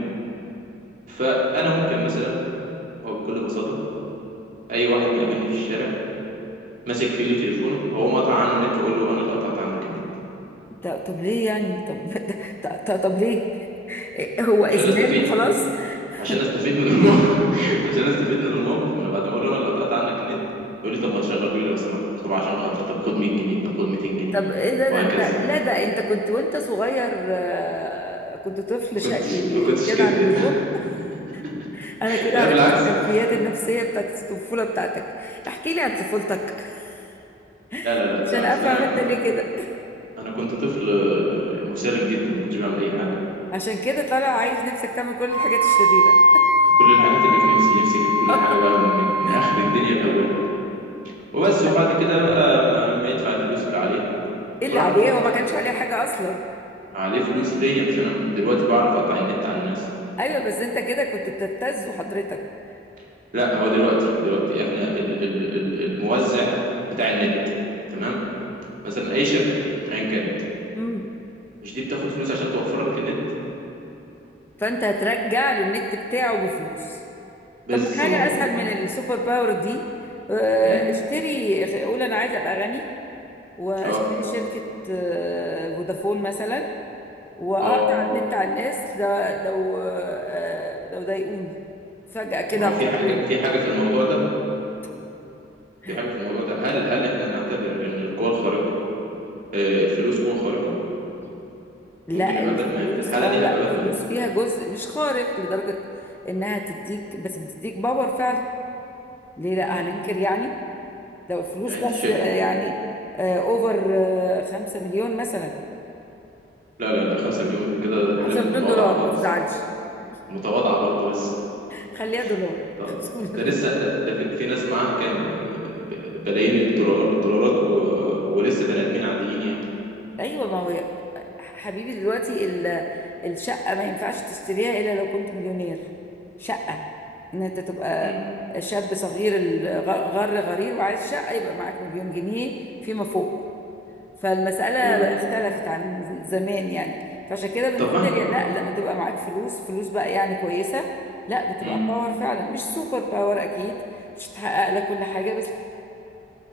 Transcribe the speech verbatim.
فانا ممكن مثلا او بكل بساطه اي واحد يقابلني في الشارع ماسك في ايده تليفونه هو قطع عنه النت اقول له انا اتقطعت عنك النت. طب ليه يعني؟ طب طب ليه؟ هو اذنان خلاص عشان استفيد من الموقف عشان استفيد من الموقف انا بعد ما اقول له انا اتقطعت عنك النت يقول لي طب ما تشغله لي بس طب عشان خاطر طب خد مية جنيه طب خد ميتين جنيه. طب ايه ده؟ لا ده انت كنت وانت صغير كنت طفل شقي كده على التليفون. انا كده عارف الخلفيات النفسيه بتاعت الطفوله بتاعتك. احكي لي عن طفولتك. لا لا لا عشان افهم انت ليه كده. انا كنت طفل مسالم جدا ما كنتش بعمل اي حاجه عشان كده طالع عايز نفسك تعمل كل الحاجات الشريره. كل الحاجات اللي في نفسي نفسي كل حاجه بقى من اخر الدنيا الاول وبس. وبعد كده بقى لما يدفع الفلوس اللي عليه. ايه اللي عليه؟ هو ما كانش عليه حاجه اصلا. عليه فلوس ليا عشان انا دلوقتي بعرف اقطع النت على الناس. ايوه بس انت كده كنت بتبتز حضرتك. لا هو دلوقتي دلوقتي احنا الموزع بتاع النت تمام مثلا اي شركه ايا كانت مش دي بتاخد فلوس عشان توفر لك النت فانت هترجع للنت بتاعه بفلوس. طب حاجه اسهل من السوبر باور دي اشتري قول انا عايز ابقى غني واشتري شركه فودافون مثلا واقطع النت على الناس ده لو لو ضايقوني فجاه كده. في حاجه في حاجه في الموضوع ده في حاجه في الموضوع ده هل هل احنا نعتبر ان القوى الخارقه فلوس قوى خارقه؟ لا الفلوس فيها جزء مش خارق لدرجه انها تديك بس بتديك باور فعلا. ليه لا هننكر يعني؟ لو الفلوس بس يعني اوفر خمسة مليون مثلا. لا لا لا خمسة مليون كده خمسة مليون دولار ما تزعلش متواضعه برضه بس خليها دولار. ده لسه ده في ناس معاها كام بلايين الدولارات ولسه بني ادمين عاديين يعني. ايوه ما هو حبيبي دلوقتي الشقه ما ينفعش تشتريها الا لو كنت مليونير. شقه ان انت تبقى شاب صغير غر غريب وعايز شقه يبقى معاك مليون جنيه فيما فوق. فالمساله اختلفت عن زمان يعني. فعشان كده بنقول لا لما تبقى معاك فلوس فلوس بقى يعني كويسه لا بتبقى باور فعلا مش سوبر باور اكيد مش هتحقق لك كل حاجه بس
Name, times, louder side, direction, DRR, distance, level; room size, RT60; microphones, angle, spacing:
voice 1, 1.1-2.4 3.0-3.8 4.7-5.9 6.9-10.0 14.7-15.2 16.2-20.4 20.8-24.4 24.9-25.3 29.0-30.5 31.3-31.5 32.1-32.8 37.8-39.0 40.2-43.2 46.8-50.5 51.3-54.0 54.6-54.9 56.9-59.8 63.3-66.5 66.9-67.3 67.9-68.2 68.8-69.5 69.9-70.3 71.6-73.2 77.7-78.3 80.6-80.8 83.8-84.0 87.6-87.8 92.5-94.2 95.9-98.8 99.5-100.7 102.1-103.9 109.6-109.9 111.7-112.1 116.8-119.1 120.3-121.3 122.8-122.9 123.3-129.6 138.0-138.1 144.8-145.0 147.8-148.1 151.6-151.8, equal, 50° right, -4 dB, 2.6 m, -22 dB
voice 2, 10.8-13.4 13.9-16.4 24.3-30.6 31.3-31.4 31.7-37.1 37.7-38.0 38.3-39.7 43.5-46.2 48.3-48.6 49.3-49.4 54.6-56.4 60.2-62.4 70.8-71.1 74.6-77.0 77.7-79.8 80.3-82.9 83.6-86.7 87.4-91.5 92.1-93.2 95.8-96.0 102.1-105.8 106.2-108.5 109.4-110.5 111.3-112.7 113.1-115.5 118.2-119.6 121.7-122.6 123.0-123.3 130.2-130.9 131.2-135.8 136.4-136.8 137.3-138.2 138.5-142.5 142.8-143.3 144.2-147.0 147.3-150.9 151.3-153.8 154.2-155.5, equal, 15° left, 3 dB, 0.5 m, -25 dB
Wind instrument woodwind instrument, 45.3-49.8, left 1 dB, 35° right, 2.8 m, -17 dB
16.5 x 6.3 x 7.0 m, 2.9 s
head